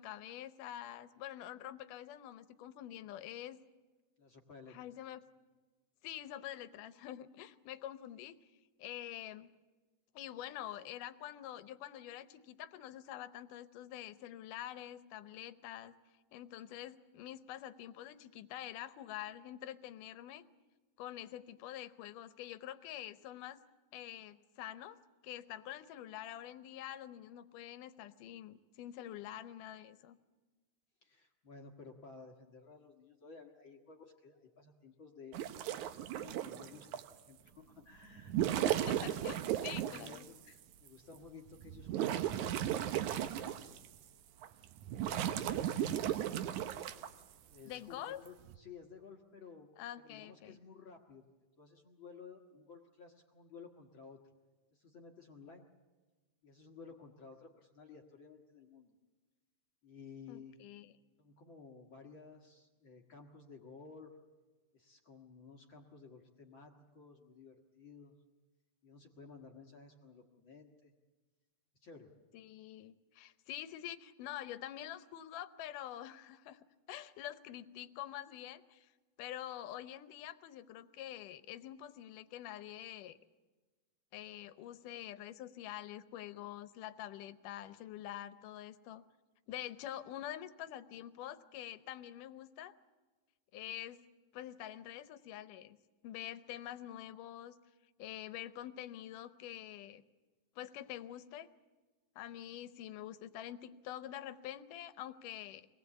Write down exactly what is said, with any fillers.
Cabezas, bueno, no, rompecabezas no, me estoy confundiendo, es, La sopa de ay, se letras. me, f- sí, sopa de letras, me confundí. Eh, y bueno, era cuando yo cuando yo era chiquita, pues no se usaba tanto estos de celulares, tabletas. Entonces, mis pasatiempos de chiquita era jugar, entretenerme con ese tipo de juegos que yo creo que son más eh, sanos que estar con el celular. Ahora en día los niños no pueden estar sin, sin celular ni nada de eso. Bueno, pero para defender a los niños todavía hay juegos que hay pasatiempos de que no me gustan. Por ejemplo, Sí, claro. me gusta un jueguito que ellos juegan que se llama es ¿De como golf? tipo, sí, es de golf, pero, Ah, ok, pero digamos que es ok. muy rápido, porque tú haces un duelo, un golf class es como un duelo contra otro. Entonces tú te metes online y haces un duelo contra otra persona aleatoriamente en el mundo. Y Ok. son como varias eh, campos de golf, es como unos campos de golf temáticos muy divertidos, y uno se puede mandar mensajes con el oponente, es chévere. Sí, sí, sí, sí. No, yo también los juzgo, pero los critico más bien. Pero hoy en día, pues yo creo que es imposible que nadie eh, use redes sociales, juegos, la tableta, el celular, todo esto. De hecho, uno de mis pasatiempos que también me gusta es pues estar en redes sociales, ver temas nuevos, eh, ver contenido que pues que te guste. A mí sí me gusta estar en TikTok de repente, aunque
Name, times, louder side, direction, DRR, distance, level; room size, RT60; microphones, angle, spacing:
voice 1, 0.0-3.6 4.7-5.2 6.0-8.5 8.8-9.5 10.1-15.9 16.3-20.4 21.0-23.6 23.9-25.0 25.2-30.2 38.8-40.3 47.7-48.2 49.8-50.6 60.3-60.9 72.3-78.9 79.2-83.2 84.1-89.0 89.5-92.8 93.5-94.0 94.3-95.8 96.0-97.5 98.0-100.0 100.6-101.5 102.2-105.7, left 12 dB, 80° left, 13 dB, 2.4 m, -46 dB
voice 2, 4.2-4.8 31.0-39.3 39.5-40.4 40.8-43.1 43.4-43.8 44.9-46.6 47.4-49.7 50.0-51.2 51.6-54.2 54.7-55.6 56.4-59.0 59.8-60.6 61.2-64.1 64.7-68.2 68.8-70.9 71.8-72.1, left 4 dB, 50° left, 1 dB, 1.8 m, -55 dB
sound 1, 35.3-37.1 38.2-40.3 40.9-41.0 41.5-44.0 44.4-47.1 48.3-48.6, right 11 dB, 75° right, 2.1 m, -35 dB
24.5 x 19.0 x 8.3 m, 1.3 s
omnidirectional pair, 3.7 m